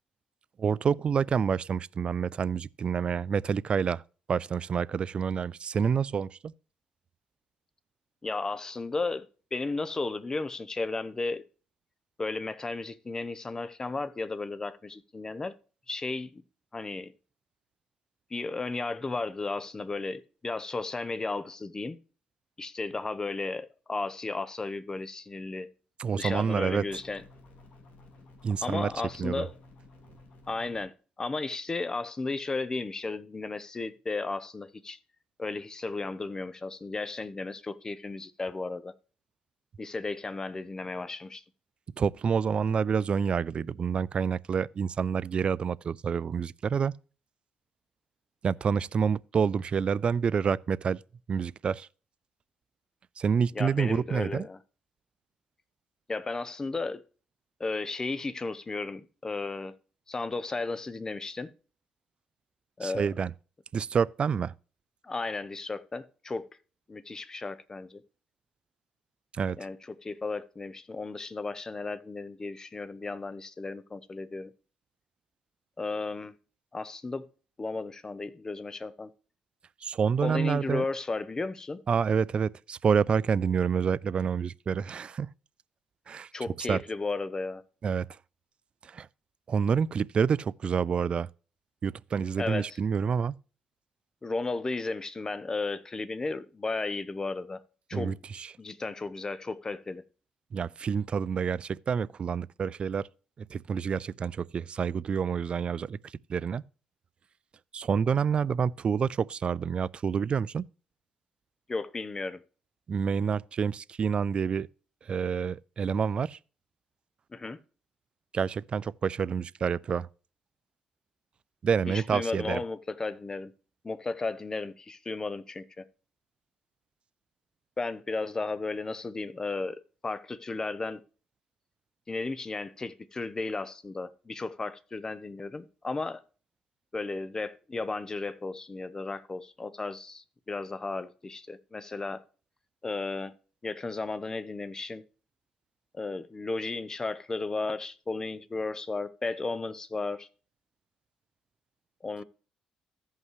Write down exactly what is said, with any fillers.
Ortaokuldayken başlamıştım ben metal müzik dinlemeye. Metallica'yla başlamıştım. Arkadaşım önermişti. Senin nasıl olmuştu? Ya, aslında benim nasıl oldu biliyor musun? Çevremde böyle metal müzik dinleyen insanlar falan vardı ya da böyle rock müzik dinleyenler. Şey, hani bir ön yargı vardı aslında, böyle biraz sosyal medya algısı diyeyim. İşte daha böyle asi, asabi, böyle sinirli, O dışarıdan zamanlar öyle evet, gözüken. Ama insanlar çekiniyordu. aslında aynen. Ama işte aslında hiç öyle değilmiş, ya da dinlemesi de aslında hiç öyle hisler uyandırmıyormuş aslında. Gerçekten dinlemesi çok keyifli müzikler bu arada. Lisedeyken ben de dinlemeye başlamıştım. Toplum o zamanlar biraz ön yargılıydı. Bundan kaynaklı insanlar geri adım atıyordu tabii bu müziklere de. Yani tanıştığıma mutlu olduğum şeylerden biri rock metal müzikler. Senin ilk Ya dinlediğin benim grup de öyle neydi? ya. Ya ben aslında e, şeyi hiç unutmuyorum. E, Sound of Silence'ı dinlemiştim. E, Şeyden. Disturbed'den mi? aynen, Disturbed'den. Çok müthiş bir şarkı bence. Evet. Yani çok keyif alarak dinlemiştim. Onun dışında başka neler dinledim diye düşünüyorum. Bir yandan listelerimi kontrol ediyorum. E, aslında bulamadım şu anda gözüme çarpan. Son Falling in the dönemlerde... Reverse var, biliyor musun? Aa, evet evet. Spor yaparken dinliyorum özellikle ben o müzikleri. Çok Çok sert. keyifli bu arada ya. Evet. Onların klipleri de çok güzel bu arada. YouTube'dan izledim mi hiç Evet. bilmiyorum ama Ronald'ı izlemiştim ben, e, klibini. Bayağı iyiydi bu arada. Çok, müthiş. cidden çok güzel, çok kaliteli. Ya film tadında gerçekten ve kullandıkları şeyler, e, teknoloji gerçekten çok iyi. Saygı duyuyorum o yüzden ya, özellikle kliplerine. Son dönemlerde ben Tool'a çok sardım. Ya Tool'u biliyor musun? Yok, bilmiyorum. Maynard James Keenan diye bir e, eleman var. Hı hı. Gerçekten çok başarılı müzikler yapıyor. Denemeni Hiç tavsiye duymadım ama ederim. mutlaka dinlerim. Mutlaka dinlerim. Hiç duymadım çünkü. Ben biraz daha böyle, nasıl diyeyim, e, farklı türlerden dinlediğim için, yani tek bir tür değil aslında. Birçok farklı türden dinliyorum. Ama böyle rap, yabancı rap olsun ya da rock olsun, o tarz biraz daha ağırlıklı işte. Mesela e, yakın zamanda ne dinlemişim? E, Logic'in şarkıları var, Falling Reverse var, Bad Omens var. Onun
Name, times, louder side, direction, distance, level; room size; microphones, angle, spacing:
voice 1, 0.6-4.0 4.3-6.5 26.0-26.8 28.4-28.9 29.2-29.5 42.0-46.9 48.4-51.0 51.3-51.9 53.2-54.5 62.8-63.3 63.7-64.5 69.4-69.6 79.8-80.9 81.9-85.3 86.1-86.3 86.6-86.8 87.8-88.1 88.8-89.1 89.5-91.3 91.8-93.4 97.9-98.5 100.5-103.1 103.4-106.6 107.7-110.7 112.9-114.7 115.0-116.4 118.3-120.1 121.6-122.6, right 6 dB, 45° right, 0.3 m, -28 dB
voice 2, 8.2-9.2 9.5-11.4 12.2-15.5 15.9-16.4 16.7-17.1 18.3-22.0 22.6-25.7 26.1-27.2 28.6-29.5 30.5-30.9 31.2-35.0 35.4-38.9 39.8-41.4 53.5-54.6 56.1-57.0 57.6-59.7 60.1-61.5 62.8-63.1 65.0-66.5 66.9-68.0 69.6-69.8 70.0-74.5 75.8-76.3 76.7-77.2 77.6-79.1 80.2-81.8 86.3-87.6 92.4-92.8 94.2-97.6 97.9-98.2 98.6-100.0 111.7-112.4 117.3-117.6 121.9-123.5 123.8-125.8 127.8-131.0 132.1-136.2 136.9-142.2 142.8-143.3 143.6-145.0 145.9-150.3 152.0-152.2, left 3 dB, 25° left, 0.8 m, -34 dB
sound 1, 26.4-30.8, left 2 dB, 60° left, 2.6 m, -54 dB
15.0 x 5.6 x 3.1 m
cardioid pair, 90°, 3 cm